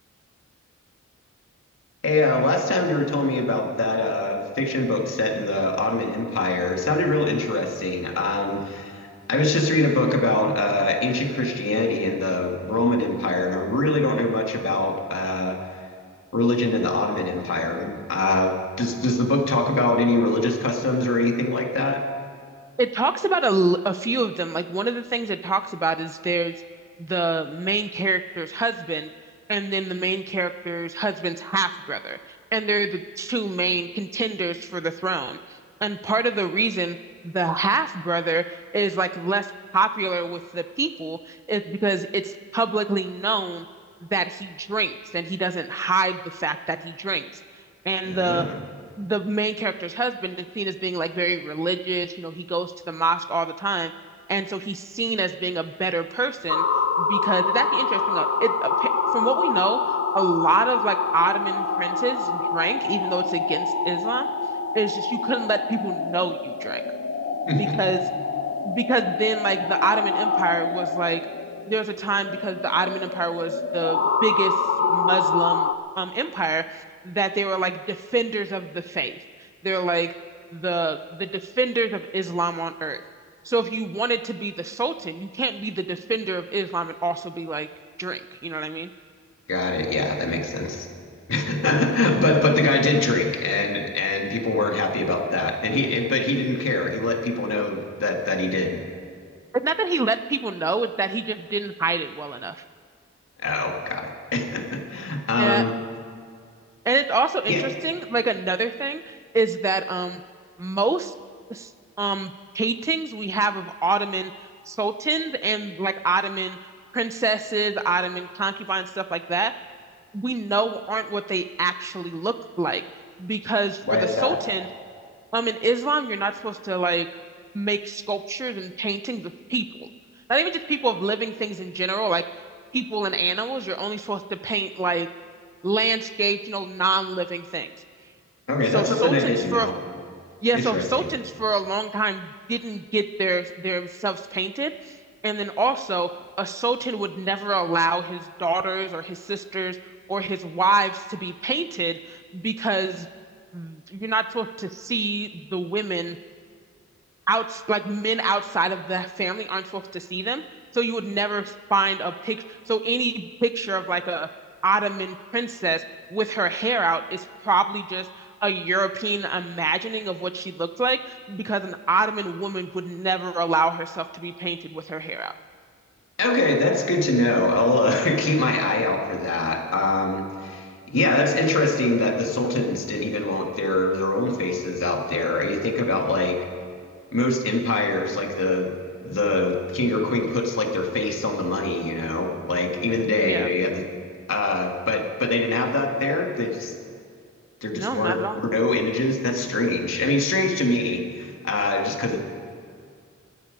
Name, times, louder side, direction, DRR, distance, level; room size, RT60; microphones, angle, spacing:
voice 1, 2.0-15.6 16.3-22.0 48.0-48.6 67.5-67.8 89.5-90.9 91.3-98.8 103.4-105.7 107.5-107.7 123.9-124.3 138.5-139.7 140.5-141.0 176.2-186.4 187.1-188.7 189.0-193.8 194.3-196.7 197.6-202.2, left 2 dB, 80° left, 3 dB, 1.7 m, -23 dB
voice 2, 22.8-26.5 27.0-29.1 29.5-37.0 37.2-39.5 39.7-43.6 44.0-47.3 47.9-48.5 49.0-53.9 54.3-56.6 57.0-64.3 64.7-66.8 67.6-68.0 68.6-71.2 71.7-74.5 74.9-75.7 76.0-79.1 79.6-80.1 80.5-83.0 83.4-87.7 88.0-88.9 99.6-102.6 105.4-105.6 106.9-110.2 110.6-111.1 111.5-111.7 112.0-116.6 116.9-119.5 120.1-122.8 123.2-124.7 125.3-127.1 127.5-129.9 130.3-132.2 132.7-135.1 135.6-137.7 138.7-139.7 140.4-145.0 145.2-146.1 146.4-149.8 150.1-153.1 153.5-156.2 157.3-160.4 160.7-164.3 164.6-165.8 166.1-175.3 193.2-193.5 197.7-198.4, right 3 dB, 15° right, 12 dB, 0.3 m, -26 dB
sound 1, 56.5-75.7, left 5 dB, 60° left, 0.6 m, -25 dB
20.0 x 12.5 x 5.2 m, 2.2 s
head